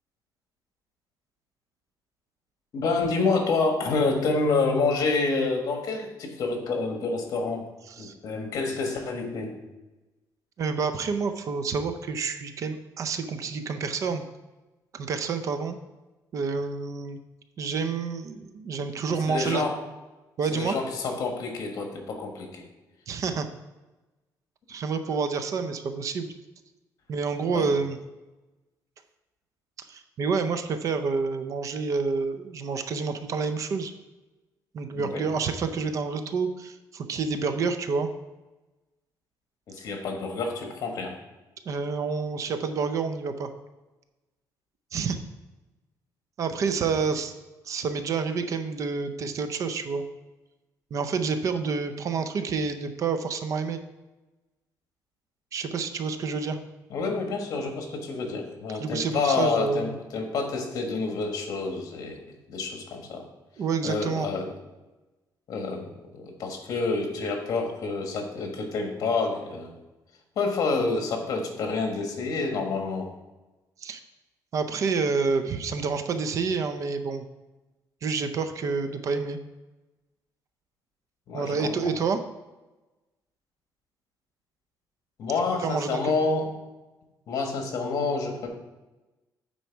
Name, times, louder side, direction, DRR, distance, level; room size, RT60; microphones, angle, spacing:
voice 1, 2.7-7.7 8.0-9.5 19.1-19.8 20.5-22.7 27.5-27.7 34.9-35.3 39.7-41.1 56.9-62.2 62.5-63.2 63.8-64.5 65.5-69.7 70.3-73.1 81.3-81.9 85.2-86.5 87.3-88.5, left 4 dB, 55° left, 3 dB, 1.4 m, -28 dB
voice 2, 10.6-14.2 14.9-15.8 16.3-17.2 17.6-19.7 20.4-20.8 23.1-23.5 24.7-26.3 27.1-28.0 29.9-33.9 34.7-38.1 41.7-43.5 44.9-45.2 46.4-47.3 47.6-50.0 50.9-53.8 55.5-56.6 58.8-60.0 63.6-64.3 73.8-74.0 74.5-77.2 78.0-79.4 81.3-82.2 85.6-86.2, right 5 dB, 50° right, 8 dB, 0.5 m, -28 dB
9.2 x 4.1 x 4.5 m, 1.1 s
cardioid pair, 155°, 7 cm